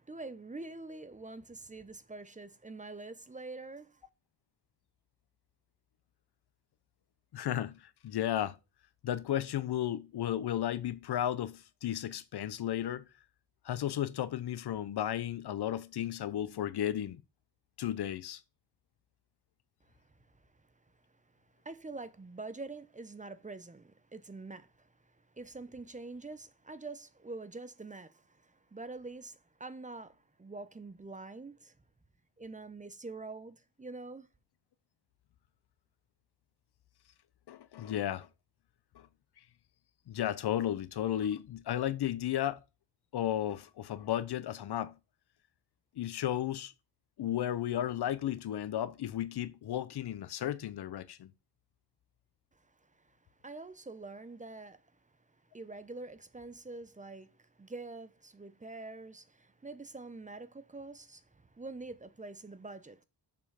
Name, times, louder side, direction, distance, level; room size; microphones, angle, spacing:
voice 1, 0.0-4.0 20.3-20.4 21.6-31.8 32.4-34.3 52.9-53.2 53.4-54.8 55.5-63.0, right 3 dB, 20° right, 0.9 m, -46 dB
voice 2, 7.3-8.6 9.0-13.0 13.6-17.2 17.8-18.4 37.5-38.3 38.9-39.1 40.1-42.6 43.1-45.0 46.0-46.7 47.2-51.3, left 11 dB, 75° left, 0.9 m, -34 dB
7.0 x 5.6 x 6.5 m
cardioid pair, 105°, 40 cm